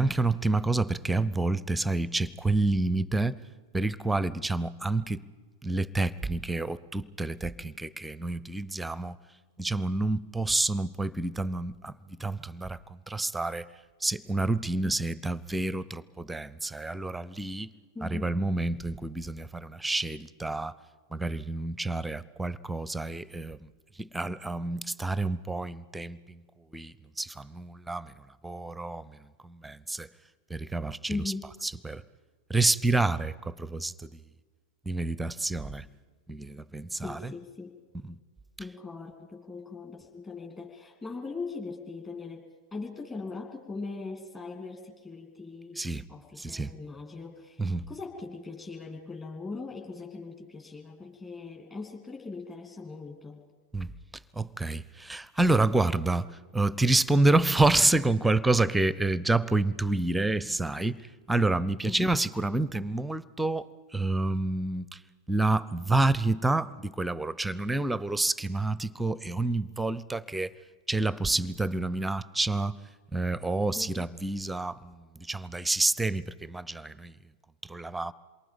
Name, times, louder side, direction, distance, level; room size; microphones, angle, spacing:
voice 1, 0.0-3.4 3.7-5.2 5.6-9.1 9.6-13.7 14.0-17.7 18.0-20.7 21.1-23.7 24.0-26.4 26.7-28.1 28.4-29.2 29.4-30.1 30.5-31.2 31.6-32.0 32.5-34.2 34.9-35.9 36.3-37.3 45.8-46.1 46.4-46.7 47.6-47.9 53.7-53.9 54.3-63.7 63.9-65.0 65.3-70.5 70.9-72.8 73.1-77.1 77.6-78.1, right 2 dB, 5° right, 0.7 m, -28 dB
voice 2, 17.9-18.3 31.1-31.5 37.0-37.7 38.6-53.4 61.8-62.1 73.8-74.1, left 3 dB, 20° left, 2.3 m, -40 dB
28.0 x 23.0 x 5.3 m
figure-of-eight pair, 90°, 0 cm